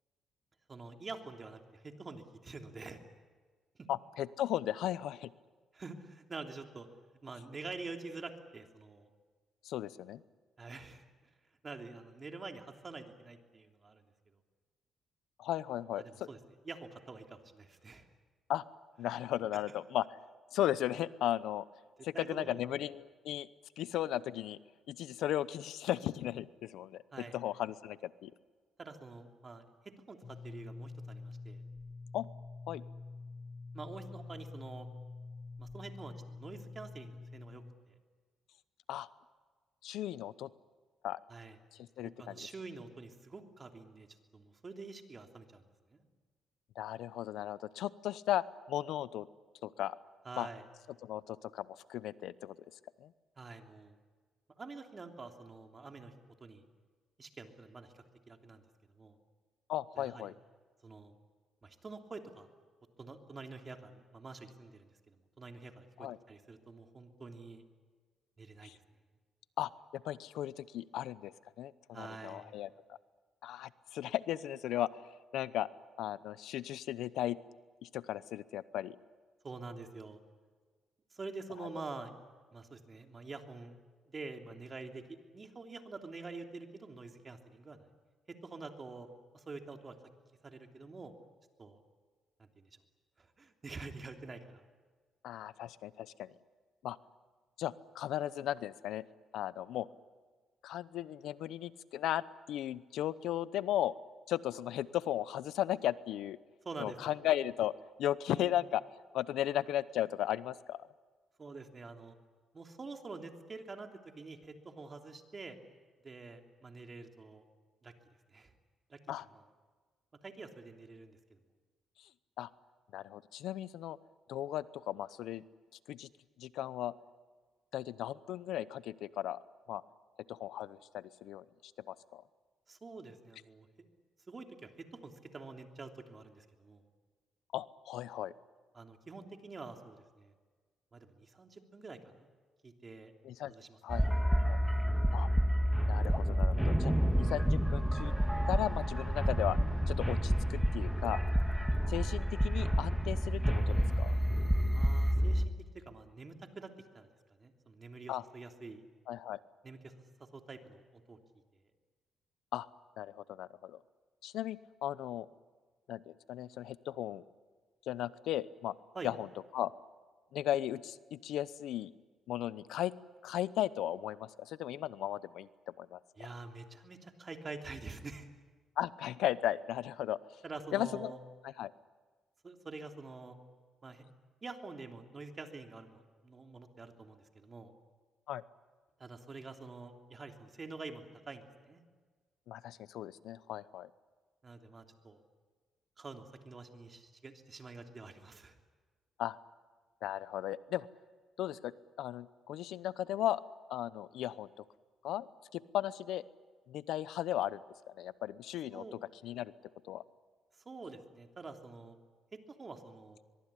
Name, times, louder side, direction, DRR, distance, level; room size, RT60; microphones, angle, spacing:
voice 1, 0.7-3.0 5.7-6.9 7.2-9.1 10.6-11.0 11.6-14.0 16.0-16.4 16.6-18.1 22.1-22.6 27.1-27.3 28.8-29.6 30.1-31.6 33.7-34.9 35.6-38.0 41.3-41.6 42.0-44.1 44.3-45.6 45.9-46.0 50.2-50.6 53.4-54.0 54.6-56.1 56.4-56.6 57.2-58.6 59.0-59.2 59.9-60.3 60.8-61.2 61.6-62.5 63.0-67.6 68.4-68.7 71.9-72.6 79.4-80.2 81.1-82.1 82.5-83.7 84.1-87.9 88.3-89.1 89.3-90.0 90.4-91.1 91.6-91.8 92.4-92.6 93.2-94.6 106.6-107.1 108.3-108.5 111.4-112.1 112.5-113.9 114.1-115.6 116.0-117.4 117.8-117.9 118.3-118.5 118.9-119.0 120.2-121.4 132.7-133.7 134.3-136.8 138.7-140.3 140.9-142.3 142.6-143.1 143.5-143.8 154.7-157.1 157.4-158.8 159.6-160.1 160.3-161.2 168.9-169.1 176.2-178.3 180.4-181.2 182.4-183.4 183.8-184.1 184.4-187.7 189.0-191.8 194.4-195.2 196.0-198.5 208.7-208.9 210.6-212.0 212.3-213.2, right 3 dB, 35° right, 4 dB, 3.1 m, -47 dB
voice 2, 3.9-5.3 9.6-10.2 15.4-16.3 18.5-18.6 19.0-20.0 20.5-21.6 22.0-23.5 23.8-24.6 24.9-28.3 32.1-32.3 32.7-32.8 38.9-39.1 39.8-40.5 41.0-41.2 41.7-42.5 46.8-49.3 49.6-50.0 50.4-50.5 51.0-52.6 53.0-53.1 59.7-60.3 66.0-66.2 68.6-68.8 69.6-73.0 73.4-75.0 75.3-75.7 76.0-77.4 77.8-79.0 81.6-81.7 95.2-96.3 96.8-97.0 97.6-99.0 99.3-99.9 100.6-103.9 104.3-106.4 106.8-108.8 109.1-110.8 119.1-119.3 122.0-122.1 122.4-122.5 122.9-124.0 124.3-125.4 125.9-126.1 126.4-126.9 127.7-129.4 129.7-129.8 130.3-132.2 137.5-138.3 143.2-143.5 143.8-144.1 144.4-144.6 145.1-145.3 145.8-148.1 148.5-149.6 149.9-151.2 151.9-154.2 158.1-158.2 159.1-159.4 162.5-162.7 163.0-163.8 164.2-165.3 165.9-167.2 167.9-168.7 169.0-169.3 169.5-169.7 170.3-171.9 172.3-172.9 173.2-176.3 178.8-180.4 180.7-181.1 181.4-181.7 188.3-188.4 192.5-193.9 199.2-199.4 200.0-200.9 201.4-203.4 203.7-204.5 205.0-205.3 205.5-206.2 206.7-207.6 207.9-209.5 209.9-210.0, left 12 dB, 85° left, 17 dB, 0.8 m, -36 dB
sound 1, 30.2-37.7, left 3 dB, 40° left, 1.6 m, -47 dB
sound 2, 143.9-155.5, equal, 5° right, 2.1 m, -29 dB
23.0 x 22.5 x 10.0 m, 1.4 s
cardioid pair, 90°, 0 cm